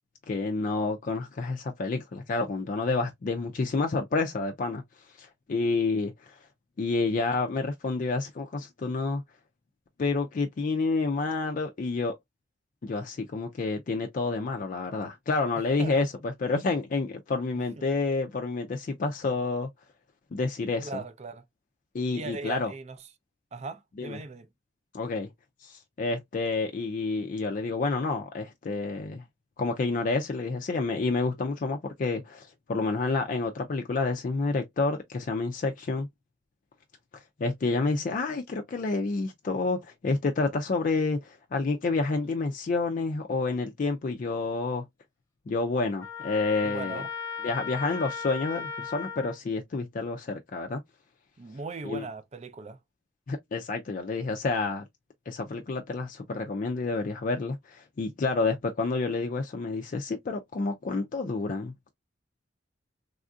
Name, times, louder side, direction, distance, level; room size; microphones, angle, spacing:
voice 1, 0.3-4.8 5.2-6.4 6.8-9.2 10.0-12.2 12.8-19.7 20.3-21.0 21.9-22.7 24.0-24.2 24.9-25.3 25.6-29.2 29.6-36.1 37.4-44.8 45.5-47.0 47.4-50.8 51.8-52.1 53.3-54.9 55.3-61.7, left 3 dB, 45° left, 0.4 m, -29 dB
voice 2, 20.8-21.4 22.1-23.0 23.5-24.5 37.8-38.0 46.6-47.1 51.4-52.8, right 3 dB, 35° right, 0.4 m, -39 dB
Trumpet, 46.0-49.4, left 6 dB, 15° left, 1.1 m, -36 dB
3.4 x 2.5 x 2.3 m
head